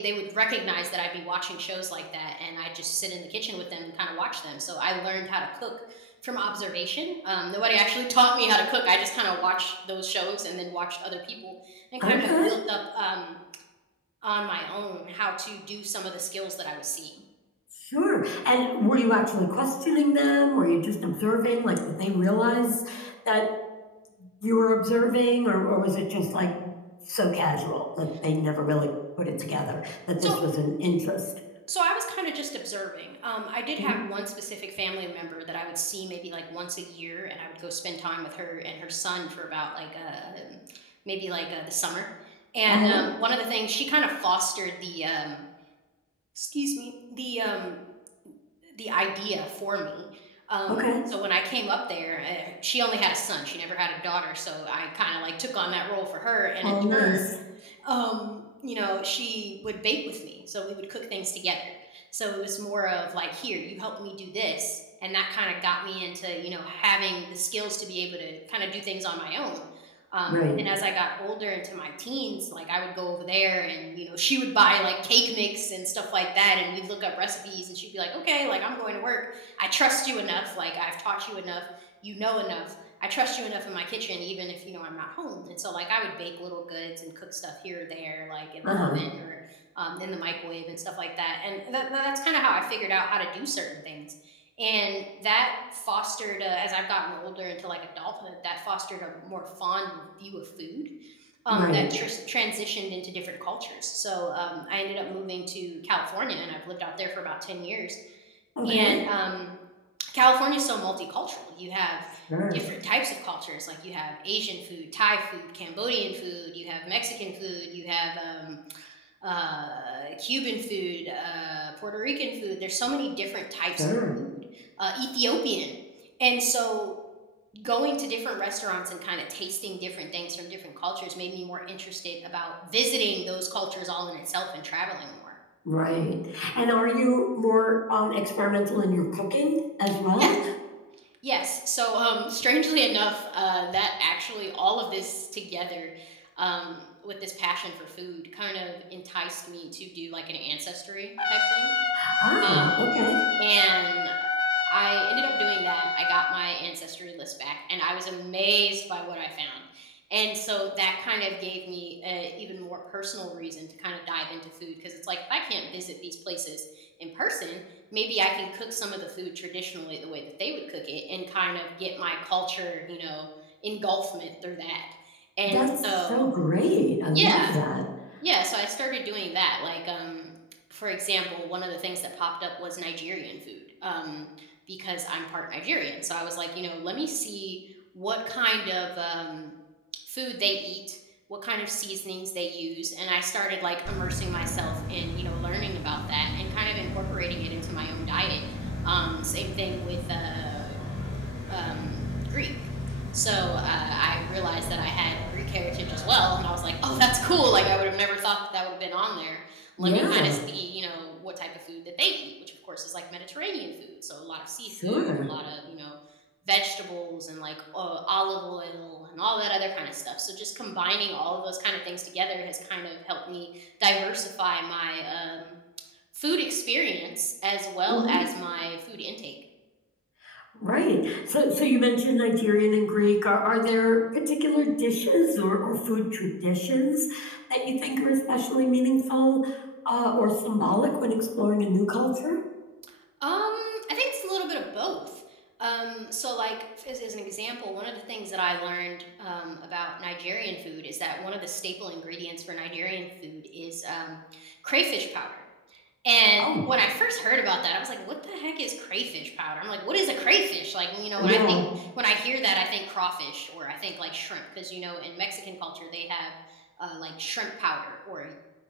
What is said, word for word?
They would recognize that I'd be watching shows like that, and I'd just sit in the kitchen with them and kind of watch them. So I learned how to cook from observation. Um, nobody actually taught me how to cook. I just kind of watched those shows and then watched other people and kind okay. of built up um, on my own how to do some of the skills that I was seeing. Sure. And were you actually questioning them? Were you just observing? Like, did they realize that you were observing, or, or was it just like so casual that they never really put it together that this so, was an interest? So I was kind of just observing. Um, I did have one specific family member that I would see maybe like once a year, and I would go spend time with her and her son for about like uh, maybe like uh, the summer. And um, one of the things, she kind of fostered the, um, excuse me, the um, the idea for me. Um, okay. So when I came up there, uh, she only had a son. She never had a daughter. So I kind of like took on that role for her. And in oh, turn, nice. um, you know, she would bake with me. So we would cook things together. So it was more of like, here, you help me do this. And that kind of got me into, you know, having the skills to be able to kind of do things on my own. Um, right. And as I got older into my teens, like I would go over there and, you know, she would buy like cake mix and stuff like that. And we'd look up recipes and she'd be like, okay, like I'm going to work. I trust you enough. Like I've taught you enough. You know enough. I trust you enough in my kitchen, even if, you know, I'm not home. And so like I would bake little goods and cook stuff here or there, like in the uh-huh. oven or um, in the microwave and stuff like that. And that, that's kind of how I figured out how to do certain things. And that fostered, uh, as I've gotten older into like adulthood, that fostered a more fond view of food um, right. that tr- transitioned into different cultures. So um, I ended up moving to California, and I've lived out there for about ten years. Okay. And um, California is so multicultural. You have sure. different types of cultures. Like you have Asian food, Thai food, Cambodian food, you have Mexican food, you have um, uh, Cuban food, uh, Puerto Rican food. There's so many different types sure. of food. Uh, Ethiopian. And so going to different restaurants and kind of tasting different things from different cultures made me more interested about visiting those cultures all in itself and traveling more. Right. And are you more um, experimental in your cooking as well? Yeah. Yes. So um, strangely enough, uh, that actually all of this together um, with this passion for food kind of enticed me to do like an ancestry type thing. Ah, um, okay. And I ended up doing that. I got my ancestry list back, and I was amazed by what I found. And so that kind of gave me an even more personal reason to kind of dive into food, because it's like, if I can't visit these places in person, maybe I can cook some of the food traditionally the way that they would cook it and kind of get my culture, you know, engulfment through that. And That's so, so great. I yeah, love that. Yeah, so I started doing that. Like, um, for example, one of the things that popped up was Nigerian food. Um, because I'm part Nigerian. So I was like, you know, let me see what kind of um, food they eat, what kind of seasonings they use. And I started like immersing myself in, you know, learning about that and kind of incorporating it into my own diet. Um, same thing with uh, um, Greek. So uh, I realized that I had Greek heritage as well. And I was like, oh, that's cool. Like I would have never thought that, that would have been on there. Let yeah. me kind of see, you know, what type of food that they eat, which of course is like Mediterranean food. So a lot of seafood, sure. a lot of, you know, vegetables and like uh, olive oil and all that other kind of stuff. So just combining all of those kind of things together has kind of helped me diversify my um, food experience as well mm-hmm. as my food intake. Right. So so you mentioned Nigerian and Greek. Are, are there particular dishes or, or food traditions that you think are especially meaningful uh, or symbolic when exploring a new culture? Um, I think it's a little bit of both. Um, so like, as, as an example, one of the things that I learned um, about Nigerian food is that one of the staple ingredients for Nigerian food is um, crayfish powder. And oh. when I first heard about that, I was like, what the heck is crayfish powder? I'm like, what is a crayfish? Like, you know, when yeah. I think, when I hear that, I think crawfish, or I think like shrimp, because, you know, in Mexican culture, they have uh, like shrimp powder or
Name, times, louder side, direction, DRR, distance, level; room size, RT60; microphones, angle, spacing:
voice 1, 0.0-13.4 14.2-17.1 30.2-30.4 31.7-45.4 46.4-47.8 48.6-57.2 57.6-82.7 83.0-95.5 95.9-101.1 101.5-108.0 108.6-109.5 110.0-118.9 119.2-125.7 126.2-126.9 127.5-135.3 139.9-140.3 141.2-151.7 152.4-153.0 153.4-167.6 167.9-173.3 173.6-176.3 177.1-177.6 178.2-180.3 180.7-187.6 187.9-189.5 190.1-191.0 191.3-200.8 201.5-202.5 203.1-212.3 212.7-215.9 216.5-225.5 226.2-229.3 243.2-245.0 245.6-255.4 255.7-261.6 262.0-266.3 266.8-268.3, right 4 dB, 30° right, 3 dB, 0.5 m, -30 dB
voice 2, 12.0-12.5 17.9-23.4 24.4-26.7 27.1-28.9 29.2-31.2 33.8-34.0 42.7-43.0 50.7-51.0 56.6-57.2 70.3-70.6 88.6-89.0 101.5-101.9 108.6-108.9 112.3-112.6 123.8-124.1 135.6-140.3 151.9-153.1 175.5-175.7 176.1-177.8 209.8-210.4 214.8-215.3 227.9-228.2 230.2-242.4 256.4-256.6 261.2-261.6, left 1 dB, 80° left, 3 dB, 0.9 m, -24 dB
Trumpet, 151.2-156.4, left 5 dB, 25° left, 0.4 m, -26 dB
sound 1, 193.8-207.7, left 1 dB, 55° left, 2.2 m, -34 dB
4.7 x 4.7 x 5.0 m, 1.2 s
head